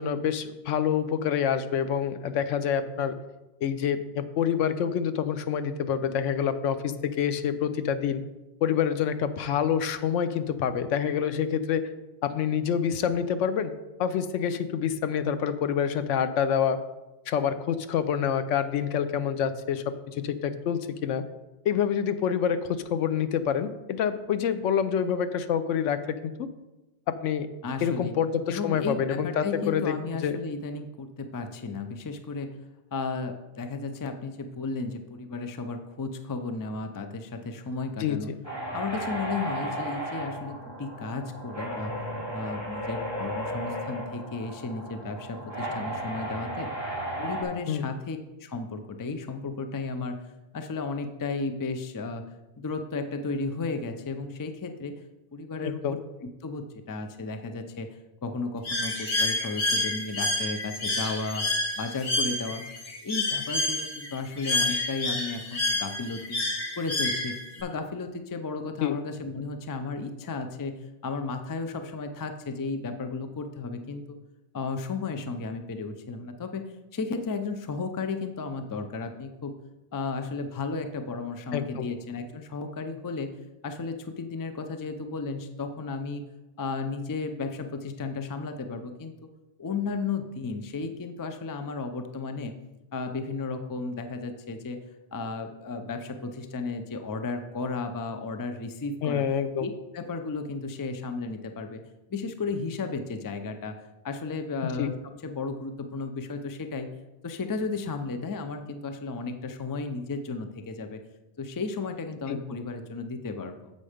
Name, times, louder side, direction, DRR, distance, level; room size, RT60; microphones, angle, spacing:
voice 1, 0.0-3.1 3.6-8.2 8.6-11.9 12.2-13.7 14.0-16.8 17.3-21.2 21.6-26.5 27.1-27.5 27.8-30.4 38.0-38.4 47.7-47.9 55.6-56.0 68.8-69.0 81.5-81.9 99.0-99.7 104.8-104.9 112.3-112.4, left 8 dB, 85° left, 11 dB, 1.0 m, -27 dB
voice 2, 27.6-28.1 28.5-32.6 32.9-38.3 38.7-42.0 42.3-46.7 47.2-50.2 50.5-52.2 52.6-55.0 55.3-57.9 58.2-61.5 61.8-62.6 63.0-66.4 66.8-74.0 74.5-76.7 76.9-79.6 79.9-83.3 83.6-86.2 86.6-89.1 89.6-92.6 92.9-94.8 95.1-99.2 99.6-101.8 102.1-106.9 107.2-111.0 111.4-113.7, left 4 dB, 35° left, 7 dB, 0.3 m, -34 dB
sound 1, 38.4-47.4, right 1 dB, 15° left, 1.7 m, -34 dB
Bird, 58.6-67.6, left 2 dB, 60° left, 1.6 m, -29 dB
7.5 x 5.3 x 4.9 m, 1.0 s
omnidirectional pair, 1.2 m